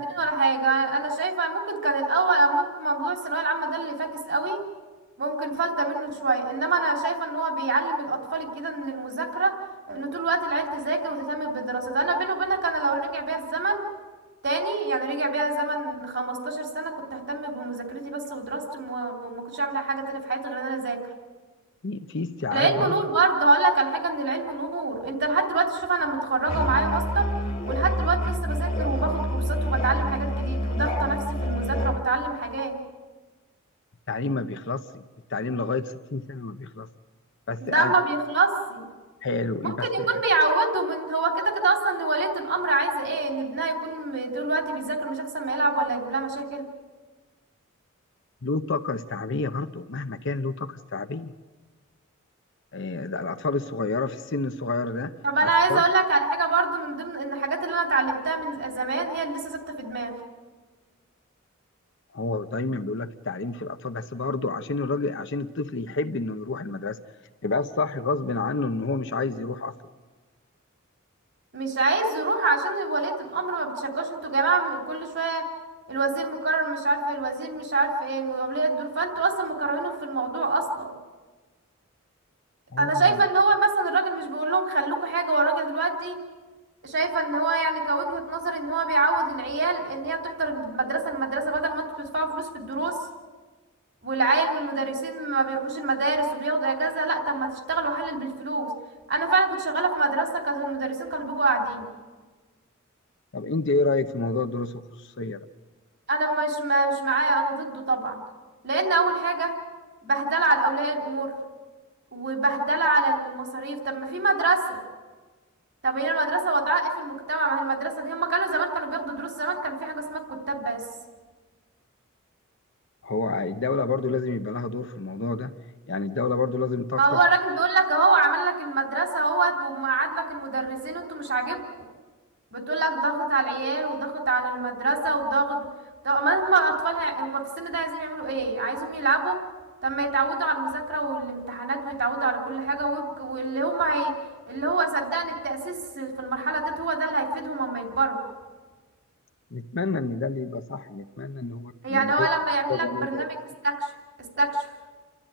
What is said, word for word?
ولا حاجة. أنا شايفة ممكن كان الأول، أو ممكن موضوع الثانوية العامة ده اللي فاكس قوي، ممكن فلتة منه شوية. إنما أنا شايفة إن هو بيعلم الأطفال كده من المذاكرة، إن طول الوقت العيال تذاكر وتهتم بالدراسة. أنا بيني وبينك أنا لو رجع بيها الزمن تاني، يعني رجع بيها الزمن خمستاشر سنة، كنت أهتم بمذاكرتي بس ودراستي، وما كنتش أعمل حاجة تانية في حياتي غير إن أنا أذاكر. في في استيعاب العلم نور برضه. هقول لك على حاجة، إن العلم نور. أنت لحد دلوقتي شوف، أنا متخرجة ومعايا ماستر، ولحد دلوقتي لسه بذاكر وباخد كورسات وبتعلم حاجات جديدة، وضغطة نفسي في المذاكرة وبتعلم حاجات. التعليم ما بيخلصش، التعليم لغاية ستين سنة ما بيخلصش. بس ده ما بيخلصش. حلو. ممكن يكون بيعودوا من هو كده كده اصلا، ان ولية الامر عايزه ايه؟ ان ابنها يكون طول الوقت بيذاكر، مش احسن ما يلعب ولا يجيب لها مشاكل؟ له طاقه استيعابيه برضه، مهما كان له طاقه استيعابيه. إيه ده الاطفال الصغيره في السن الصغير ده. طب انا عايزه اقول لك على حاجه برضه، من ضمن ان الحاجات اللي انا اتعلمتها من زمان هي اللي لسه ثابته في دماغي. هو دايما بيقول لك التعليم في الاطفال، بس برضه عشان الراجل عشان الطفل يحب انه يروح المدرسه، يبقى الصح غصب عنه ان هو مش عايز يروح اصلا. مش عايز يروح عشان ولية الامر ما بتشجعش. انتوا يا جماعه كل شويه الوزير مكرر مش عارفه، الوزير مش عارفه ايه، وولية دول، فانتوا اصلا مكرهينه في الموضوع اصلا. انا شايفه ان هو مثلا الراجل مش بيقول لهم خلوكوا حاجه، والراجل دلوقتي شايفه ان هو يعني كوجهه نظر ان هو بيعود العيال ان هي تحضر المدرسه المدرسه بدل ما انتوا بتدفعوا فلوس في الدروس، والعيال والمدرسين ما بيروحوش المدارس وبياخدوا اجازه. لا، طب ما تشتغلوا حلل بالفلوس. انا فعلا كنت شغاله في مدرسه، كانوا المدرسين كانوا بيبقوا قاعدين. طب انت ايه رايك في موضوع الدروس الخصوصيه ده؟ انا مش مش معايا، انا ضده طبعا. لان اول حاجه بهدله على اولياء الامور، وبهدله على المصاريف. طب ما في مدرسه، طب هي المدرسه وضعها ايه في المجتمع؟ ما هي المدرسه دي هم كانوا زمان كانوا بياخدوا دروس، زمان كان في حاجه اسمها الكتاب بس. هو الدوله برضو لازم يبقى لها دور في الموضوع ده، يعني الدوله برضو لازم تقف. هو الراجل بيقول لك اهو عمل لك المدرسه اهوت ومقعد لك المدرسين، وانتوا مش عاجبكم. بتقول لك ضغط على العيال وضغط على المدرسه وضغط. طب ما هم الاطفال هم في السن ده عايزين يعملوا ايه؟ عايزهم يلعبوا؟ طب ما يتعودوا على المذاكره والامتحانات ويتعودوا على كل حاجه، واللي هم هي اللي هو صدقني التاسيس في المرحله ديت هو ده اللي هيفيدهم لما يكبروا. نتمنى ان ده اللي يبقى صح، نتمنى ان هو يعني هو لما يعمل لك برنامج استكشف استكشف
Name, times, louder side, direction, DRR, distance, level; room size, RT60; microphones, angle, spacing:
voice 1, 0.0-4.6 5.2-9.5 9.9-13.8 14.4-21.0 22.5-27.3 27.6-32.8 37.6-38.9 39.6-46.6 55.2-60.1 71.5-75.5 75.9-80.9 82.8-86.2 86.8-93.0 94.0-98.7 99.1-101.9 106.1-108.2 108.6-109.5 110.0-111.3 112.1-114.8 115.8-120.8 127.0-131.6 132.5-135.6 136.0-139.4 139.8-144.1 144.5-148.2 151.8-153.3 153.6-153.7 154.4-154.6, right 3 dB, 55° right, 3 dB, 3.0 m, -25 dB
voice 2, 21.8-23.0 34.1-35.0 35.3-36.9 37.5-38.0 39.2-40.1 48.4-51.3 52.7-55.1 55.7-55.8 62.1-67.0 67.4-69.7 82.7-83.2 103.3-105.4 123.0-125.5 125.9-127.2 149.5-152.3 152.7-153.3, left 3 dB, 60° left, 8 dB, 0.8 m, -29 dB
Musical instrument, 26.5-32.1, equal, 35° left, 1.7 m, -28 dB
29.0 x 13.0 x 9.0 m, 1.3 s
head